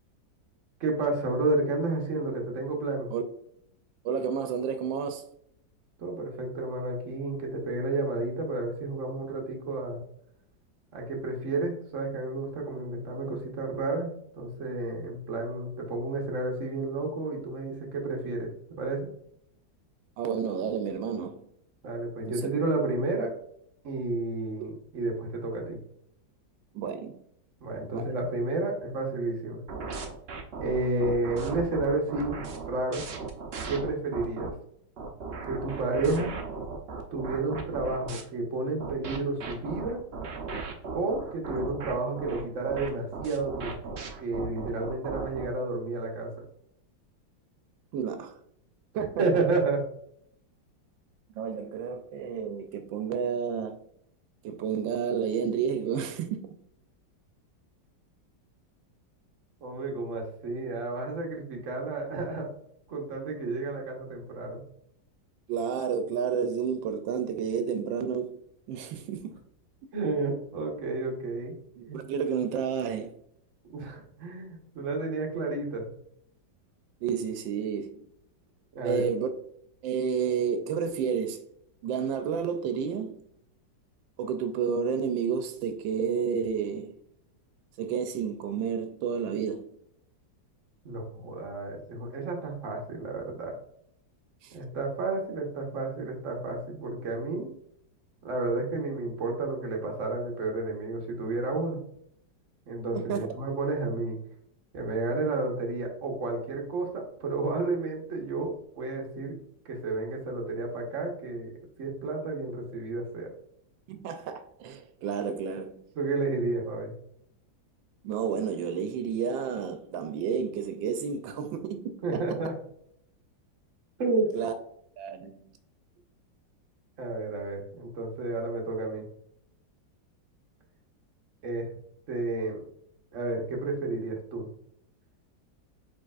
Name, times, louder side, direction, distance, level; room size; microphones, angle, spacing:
voice 1, 0.8-3.1 6.0-10.0 10.9-14.1 14.4-19.1 21.8-23.3 23.8-25.8 27.6-29.6 30.6-33.0 33.7-34.5 35.4-36.4 37.1-40.0 40.9-43.8 44.2-46.3 48.9-49.8 59.6-62.5 62.9-64.6 69.9-71.6 71.9-72.0 73.7-75.9 78.7-79.1 90.8-93.6 94.5-97.5 98.2-101.8 102.7-104.2 104.7-109.4 109.6-111.5 111.8-113.3 116.0-116.9 122.0-122.5 124.0-124.3 127.0-129.0 131.4-131.7 132.1-132.6 133.1-134.5, right 3 dB, 45° right, 1.3 m, -31 dB
voice 2, 4.0-5.2 20.2-21.3 22.2-22.3 26.7-27.2 27.9-28.1 47.9-48.4 48.9-49.3 51.3-53.8 54.4-56.5 65.5-68.4 68.7-69.4 71.8-73.1 77.0-78.0 78.8-79.3 79.8-81.4 81.8-83.1 84.2-86.9 87.8-89.7 94.4-94.6 102.9-103.3 113.9-115.8 118.0-122.2 124.3-124.5 125.0-125.5, right 7 dB, 85° right, 1.3 m, -30 dB
sound 1, 29.7-34.5 35.0-38.2 38.8-45.5, right 4 dB, 60° right, 0.6 m, -37 dB
5.1 x 4.0 x 2.4 m
omnidirectional pair, 2.0 m